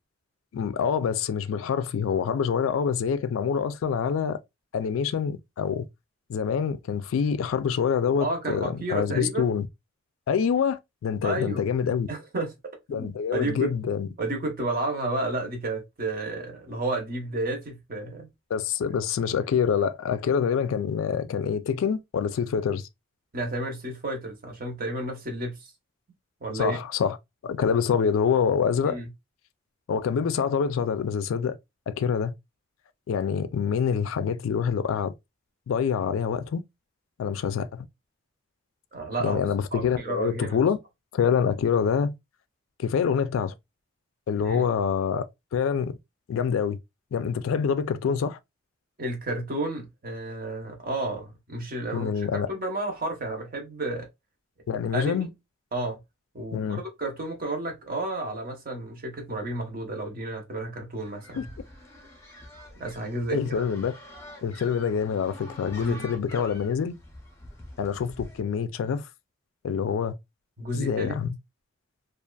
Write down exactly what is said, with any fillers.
م- اه بس مش بالحرفي، هو حرب شوارع اه، بس هي كانت معمولة اصلا على انيميشن، او زمان كان في حرب شوارع اه، دوت كان آه، اكيرا على تقريبا. سبيستون. ايوه، ده انت ده انت ايوه. جامد قوي، ده انت جامد ودي كنت جدا. ودي كنت بلعبها بقى. لا، دي كانت آه، اللي هو دي بداياتي في. بس بس مش اكيرا، لا اكيرا تقريبا كان آه، كان ايه، تيكن ولا ستريت فايترز؟ لا، تقريبا ستريت فايترز عشان تقريبا نفس اللبس. ولا صح ايه؟ صح، كان لابس ابيض هو وازرق. امم. هو كان بيلبس ساعات ابيض وساعات أزرق. بس تصدق اكيرا ده يعني من الحاجات اللي الواحد لو قعد ضيع عليها وقته انا مش هزهق. آه لا، هو يعني انا الصراحة بفتكرها من ايام اكيرا جامد. الطفوله فعلا، اكيرا ده كفايه الاغنيه بتاعته اللي هو مم. فعلا جامده قوي. جامد. انت بتحب طب الكرتون صح؟ الكرتون اه آه، مش ال- مش من انا الكرتون بالمعنى الحرفي، انا بحب الانيميشن. انمي. اه. امم وبرضه الكرتون ممكن اقول لك اه على مثلا شركة مرعبين محدودة، لو دي نعتبرها كرتون مثلا. مثلا حاجة زي كده. الفيلم ده، الفيلم ده جامد على فكره. الجزء التالت بتاعه لما نزل انا شفته بكميه شغف، اللي هو الجزء ازاي يا التالت. عم.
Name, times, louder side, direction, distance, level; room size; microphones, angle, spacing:
voice 1, 0.5-4.4 4.7-5.9 6.3-9.7 10.3-12.1 12.9-14.1 18.5-22.9 26.5-27.2 27.4-29.0 29.9-31.6 31.9-32.3 33.1-35.1 35.7-36.6 37.2-37.8 39.2-40.8 41.1-42.1 42.8-43.5 44.3-45.3 45.5-46.0 46.3-46.8 47.1-48.4 51.9-52.5 54.7-55.3 56.5-56.8 61.4-61.5 63.3-63.9 64.4-67.0 67.8-69.1 69.6-70.2 70.7-71.4, left 7 dB, 85° left, 0.3 m, -26 dB
voice 2, 8.2-9.5 11.2-11.6 12.1-12.5 12.9-13.7 14.2-18.3 23.3-25.7 26.4-26.8 28.9-29.1 38.9-39.4 39.7-40.6 44.4-44.6 49.0-54.1 54.9-55.3 55.7-56.0 56.3-61.5 62.8-63.7 65.8-66.0 70.6-71.2, right 2 dB, 45° right, 0.8 m, -31 dB
African penguins at Boulders Beach, 61.0-68.4, left 1 dB, 15° left, 0.5 m, -46 dB
2.5 x 2.4 x 2.3 m
head